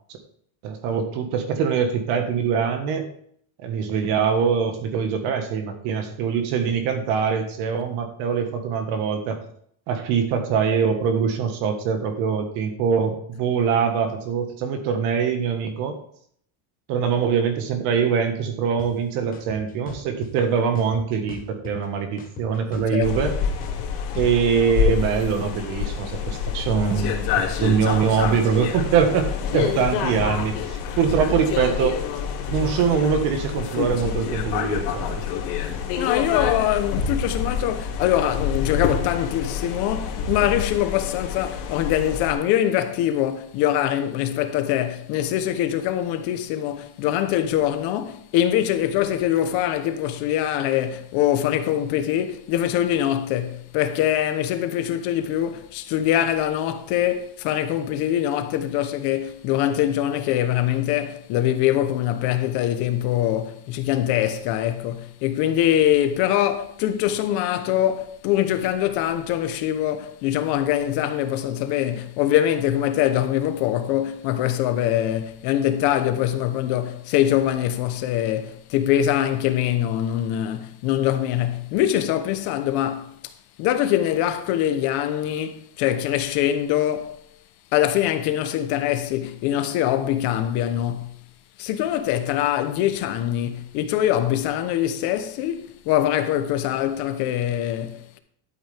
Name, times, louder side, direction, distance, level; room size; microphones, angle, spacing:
voice 1, 0.6-3.1 3.6-9.4 9.9-16.0 16.9-23.4 24.1-29.3 29.5-32.0 32.5-35.1, right 6 dB, 55° right, 1.7 m, -23 dB
sound 1, 18.8-18.9 19.3-20.3 20.7-21.9 22.2-24.3, left 5 dB, 15° left, 0.9 m, -39 dB
sound 2, 23.0-42.3, left 7 dB, 65° left, 2.9 m, -27 dB
voice 2, 36.0-83.3 83.6-87.2 87.7-91.1 91.6-98.2, left 11 dB, 50° left, 1.1 m, -23 dB
12.5 x 8.8 x 3.5 m
cardioid pair, 180°, 49 cm